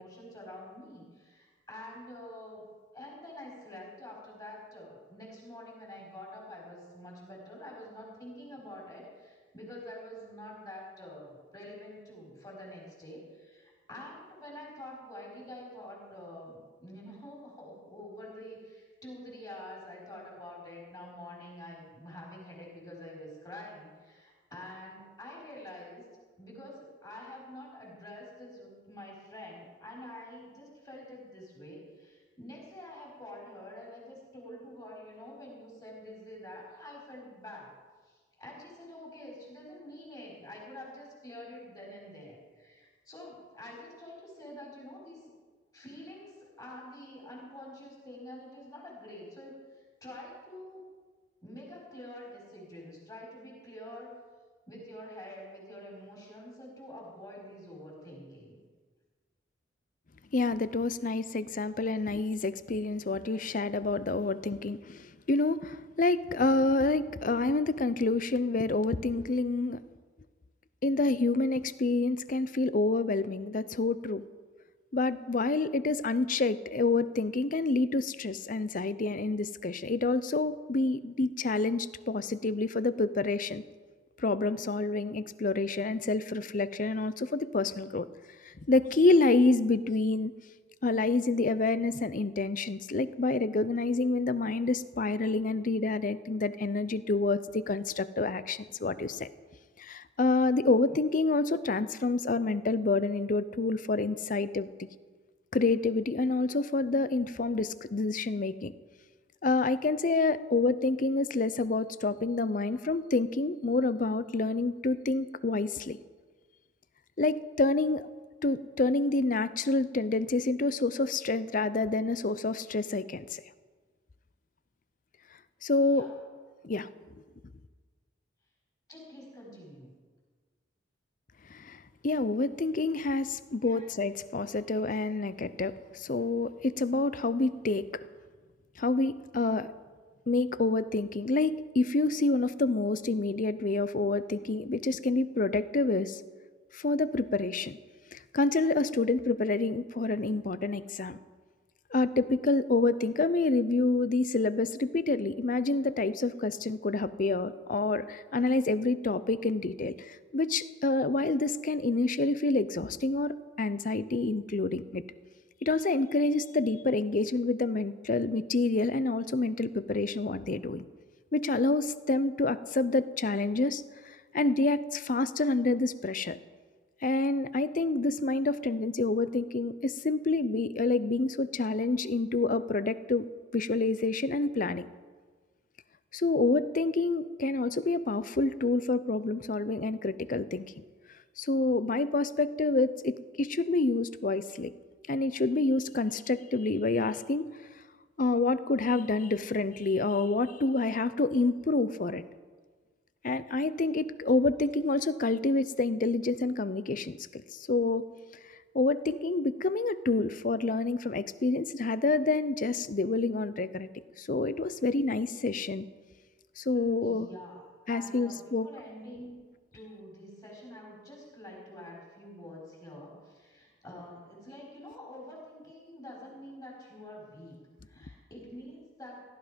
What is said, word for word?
emotions around me. And uh, and then I slept. After that, uh, next morning when I got up, I was much better. I was not thinking about it because that was not that uh, relevant to for the next day. And when I thought, why did I thought, um, you know, over the two three hours, I thought about it. Now morning, I'm having headache because I was crying, and I realized because I have not addressed this with my friend, and I just felt it this way. Next day, I have called her and I just told to her, you know, when you said this, day, that I felt bad. And she said, okay, she doesn't mean it. I could have just cleared it then and there. So I just try to say that, you know, these feelings are the unconscious thing and it is not a great. So try to make a clear decisions. Try to be clear with your head, with your emotions, and to avoid these overthinking. Yeah, that was nice example and nice experience what you shared about the overthinking. You know, like uh, like uh, I'm in the conclusion where overthinking in the human experience can feel overwhelming. That's so true. But while it is unchecked, overthinking can lead to stress, anxiety, and indiscussion. It also be, be challenged positively for the preparation, problem solving, exploration, and self reflection, and also for the personal growth. The key lies between uh, lies in the awareness and intentions, like by recognizing when the mind is spiraling and redirecting that energy towards the constructive actions. What you said. Uh, the overthinking also transforms our mental burden into a tool for insightivity, creativity, and also for the informed dis- decision making. Uh, I can say uh, overthinking is less about stopping the mind from thinking, more about learning to think wisely, like turning to turning the natural tendencies into a source of strength rather than a source of stress. I can say so. Yeah. Just please continue. Yeah, overthinking has both sides, positive and negative. So it's about how we take, how we uh, make overthinking. Like if you see one of the most immediate way of overthinking, which is can be productive, is for the preparation. Consider a student preparing for an important exam. A typical overthinker may review the syllabus repeatedly, imagine the types of question could appear, or analyze every topic in detail, which, uh, while this can initially feel exhausting or anxiety including it, it also encourages the deeper engagement with the mental material and also mental preparation what they're doing, which allows them to accept the challenges and reacts faster under this pressure. And I think this mind of tendency overthinking is simply be uh, like being so challenged into a productive visualization and planning. So overthinking can also be a powerful tool for problem solving and critical thinking. So my perspective is it, it should be used wisely, and it should be used constructively by asking uh, what could have done differently, or what do I have to improve for it. And I think it overthinking also cultivates the intelligence and communication skills. So overthinking becoming a tool for learning from experience rather than just dwelling on regretting. So it was very nice session. So Yeah, as we and uh, before spoke. ending to this session, I would just like to add few words here. Uh, it's like, you know, overthinking doesn't mean that you are weak. It means that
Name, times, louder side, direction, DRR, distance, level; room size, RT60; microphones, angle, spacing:
voice 1, 0.0-2.6 2.9-26.1 26.4-37.7 38.0-45.3 45.7-50.8 51.4-54.2 54.7-58.6 112.7-112.8 125.9-126.2 128.9-129.9 133.6-133.9 217.0-219.4 219.7-227.6 227.8-229.2, left 1 dB, 20° left, -3 dB, 4.9 m, -47 dB
voice 2, 60.3-69.8 70.8-74.2 74.9-83.6 84.2-88.1 88.7-90.3 90.8-99.3 99.8-104.9 105.5-108.7 109.4-116.0 117.2-118.1 118.4-123.4 125.6-126.1 126.6-126.9 131.5-138.0 138.8-139.7 140.3-146.2 146.7-147.8 148.1-151.2 151.9-165.0 165.6-170.8 171.3-173.8 174.3-176.4 177.0-183.3 183.5-184.9 186.1-190.6 191.4-194.7 195.1-197.5 198.2-202.2 203.2-208.1 208.7-213.9 214.2-215.9 216.6-217.3 217.9-218.7, left 3 dB, 45° left, 16 dB, 0.6 m, -28 dB
17.5 x 13.0 x 5.2 m, 1.4 s
head